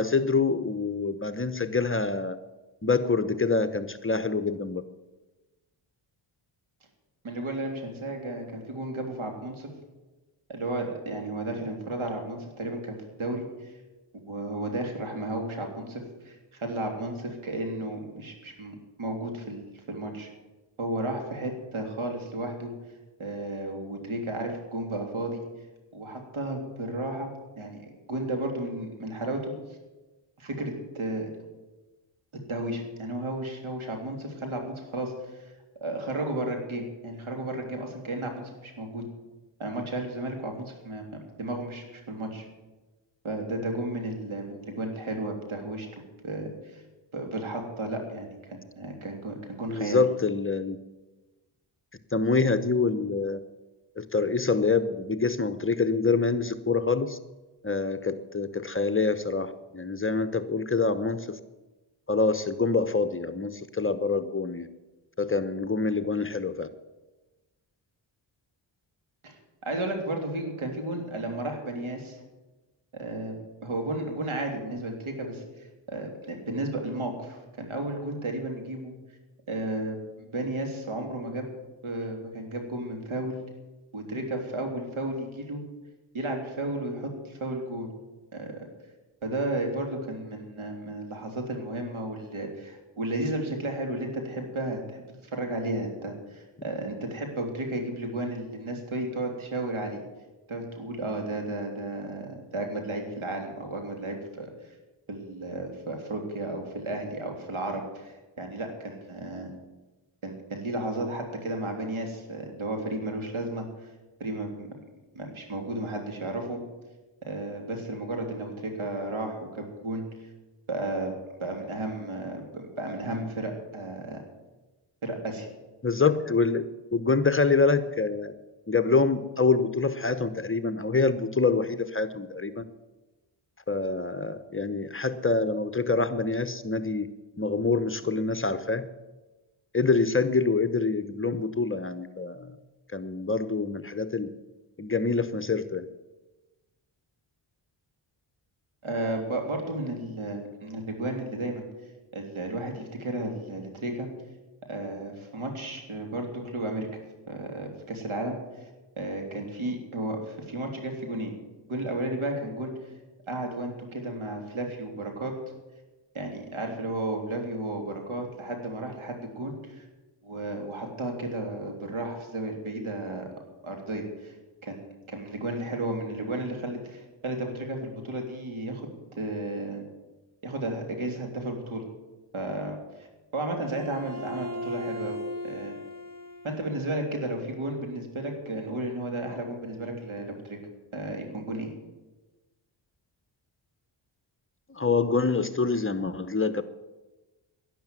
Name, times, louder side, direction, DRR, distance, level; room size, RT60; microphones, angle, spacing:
voice 1, 0.0-2.4 2.8-4.8 49.7-50.8 52.1-53.4 54.0-57.2 57.6-61.4 62.1-64.7 65.2-66.7 125.8-128.3 128.7-132.6 133.7-137.1 137.4-138.9 139.7-142.6 142.9-144.3 144.8-145.9 194.7-196.6, left 4 dB, 25° left, 12 dB, 0.9 m, -26 dB
voice 2, 7.2-9.7 10.5-13.7 14.1-19.6 19.9-20.3 20.8-22.7 23.2-25.4 25.9-27.3 27.6-29.5 30.4-31.3 32.3-35.1 35.4-35.5 35.8-39.1 39.6-42.4 43.2-46.8 47.1-50.0 69.2-69.4 69.6-72.2 72.9-73.4 73.6-75.4 75.9-78.9 79.5-81.4 81.8-83.4 83.9-85.6 86.1-87.9 88.3-88.6 89.2-95.0 95.3-100.0 100.5-104.5 105.1-109.5 110.2-113.6 114.2-114.8 115.1-116.6 117.3-120.0 120.7-121.1 121.4-124.2 125.0-125.5 148.8-151.6 152.1-154.1 154.7-156.9 157.3-158.4 159.0-161.3 161.7-162.7 163.3-165.3 166.1-169.8 170.2-173.3 173.6-174.3 174.6-178.8 179.2-179.8 180.4-181.9 182.3-182.8 183.3-185.2 185.4-185.8 186.4-190.6 190.9-191.7, right 1 dB, 75° right, 3 dB, 3.4 m, -33 dB
Bowed string instrument, 183.6-187.0, equal, 30° right, 4.2 m, -37 dB
12.0 x 11.0 x 9.1 m, 1.1 s
cardioid pair, 80°, 48 cm